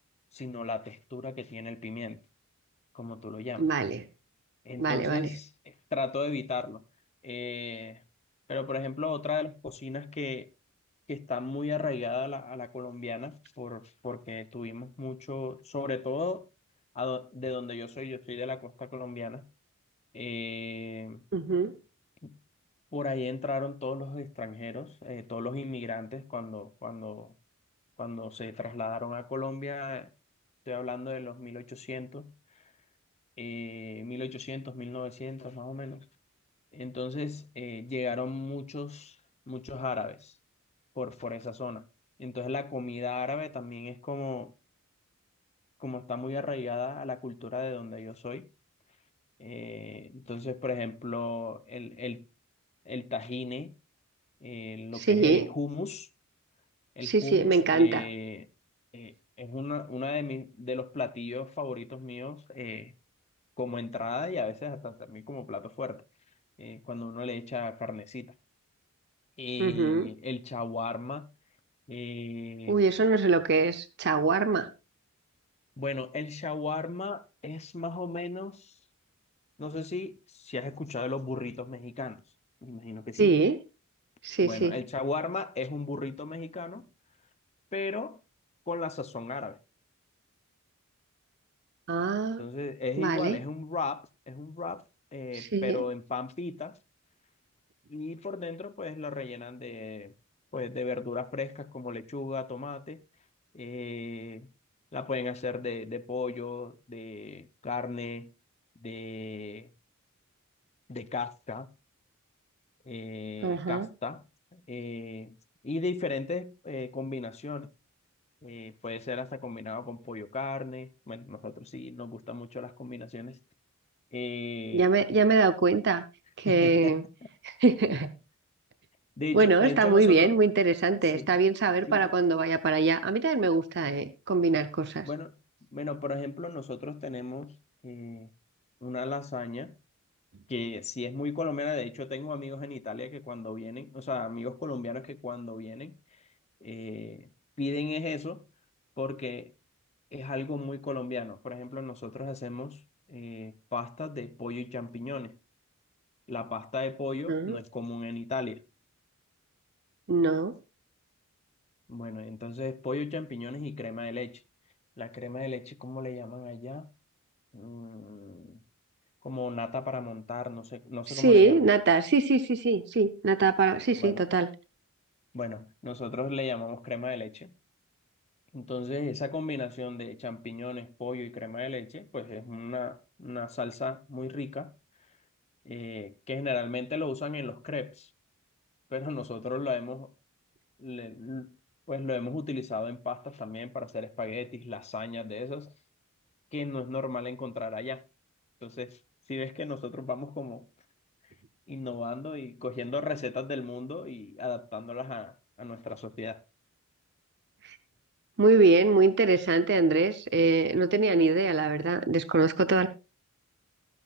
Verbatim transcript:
sino la textura que tiene el pimiento, como tú lo llamas. Vale, vale, vale. Entonces, eh, trato de evitarlo. Eh, pero, por ejemplo, otra de las cocinas que, que está muy arraigada a la, a la colombiana, por, porque tuvimos mucho, sobre todo a do- de donde yo soy, yo soy de la costa colombiana, eh, Ujú. por ahí entraron todos los extranjeros, eh, todos los inmigrantes cuando, cuando, cuando se trasladaron a Colombia, estoy hablando de los mil ochocientos, eh, mil ochocientos, mil novecientos más o menos. Entonces eh, llegaron muchos, muchos árabes por, por esa zona. Entonces la comida árabe también es como, como está muy arraigada a la cultura de donde yo soy. Eh, entonces, por ejemplo, el, el, el tahine, eh, lo que es el Sí, hummus, el sí, sí, me hummus encanta. eh, eh, es una, una de mis, de los platillos favoritos míos, eh, como entrada y a veces hasta también como plato fuerte, eh, cuando uno le echa carnecita. Ujú. Y el shawarma, eh, Uy, eso no sé lo que es. Chaguarma. bueno, el shawarma es más o menos, no sé si, si has escuchado de los burritos mexicanos, me imagino que sí. Sí, sí, Bueno, el sí. shawarma es un burrito mexicano, pero con la sazón árabe. Ah, Entonces es igual, es vale. un wrap, es un wrap, eh, pero Sí. en pan pita y por dentro pues lo rellenan de, pues, de verduras frescas como lechuga, tomate. eh, la pueden hacer de, de pollo, de carne, de, de casca, eh, Ajá. casta, eh, y de diferentes eh, combinaciones. Eh, puede ser hasta combinado con pollo carne. Bueno, nosotros sí nos gustan mucho las combinaciones. Ya Eh, me, ya me he dado cuenta que, de hecho, bueno, de está hecho muy bien, nosotros, muy interesante. Está sí, bien saber para sí. cuando vaya para allá. A mí también me gusta, eh, combinar cosas. Bueno, bueno, por ejemplo, nosotros tenemos eh, una lasaña que sí es muy colombiana. De hecho, tengo amigos en Italia que cuando vienen, o sea, amigos colombianos que cuando vienen eh, piden es eso porque es algo muy colombiano. Por ejemplo, nosotros hacemos eh, pastas de pollo y champiñones. La pasta de pollo no Mm. es común en Italia. No. Bueno, entonces pollo, champiñones y crema de leche. La crema de leche, ¿cómo le llaman allá? Mm, como nata para montar, no sé, no sé cómo le Sí, llaman. nata. Sí, sí, sí, sí, sí. Nata para. Sí, sí, Bueno, total. bueno, nosotros le llamamos crema de leche. Entonces, esa combinación de champiñones, pollo y crema de leche, pues es una, una salsa muy rica, eh, que generalmente lo usan en los crepes, pero nosotros lo hemos, le- pues lo hemos utilizado en pastas también para hacer espaguetis, lasañas de esas, que no es normal encontrar allá. Entonces, si ves que nosotros vamos como innovando y cogiendo recetas del mundo y adaptándolas a, a nuestra sociedad. Muy bien, muy interesante, Andrés. Eh, no tenía ni idea, la verdad. Desconozco total.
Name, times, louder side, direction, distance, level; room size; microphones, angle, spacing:
voice 1, 0.3-2.2 2.9-3.7 4.6-6.8 7.2-8.0 8.5-10.5 11.1-16.5 16.9-19.5 20.1-21.2 22.2-22.3 22.9-27.3 28.0-30.1 30.7-32.3 33.4-36.0 36.7-39.2 39.5-40.3 41.0-41.9 42.2-44.5 45.8-48.5 49.4-52.3 52.9-53.7 54.4-56.1 57.0-58.5 58.9-62.9 63.6-66.0 66.6-68.3 69.4-71.3 71.9-72.8 75.8-78.7 79.6-82.2 82.6-83.4 84.4-86.9 87.7-88.2 88.7-89.6 92.4-94.8 95.1-96.8 97.9-100.1 100.5-103.0 103.5-104.5 104.9-108.3 108.8-109.7 110.9-111.7 112.8-114.2 114.5-115.4 115.6-117.7 118.4-123.4 124.1-124.9 126.5-127.1 129.2-130.3 131.1-131.3 131.9-132.1 135.0-135.4 135.7-137.6 137.8-138.3 138.8-139.7 140.5-146.0 146.6-147.3 147.6-148.4 149.0-149.5 150.1-152.8 153.1-155.3 156.3-158.6 161.9-164.4 165.0-166.9 167.5-168.6 169.2-171.7 174.0-174.3 175.3-177.6 178.5-184.7 185.6-188.1 188.9-190.1 190.8-191.5 191.9-195.7 196.5-198.0 198.6-199.0 199.3-200.7 201.7-206.4, left 3 dB, 30° left, 0.7 m, -36 dB
voice 2, 3.6-4.0 4.8-5.3 21.3-21.7 54.9-55.5 57.0-58.0 69.6-70.1 72.7-74.7 83.2-83.6 84.2-84.7 91.9-92.4 93.0-93.4 95.3-95.8 113.4-113.9 124.7-126.0 126.4-127.0 127.4-128.1 129.3-135.1 157.3-157.6 160.1-160.5 171.1-174.5 207.6-207.8 208.4-212.9, right 3 dB, 50° right, 0.7 m, -23 dB
14.0 x 13.0 x 2.4 m
head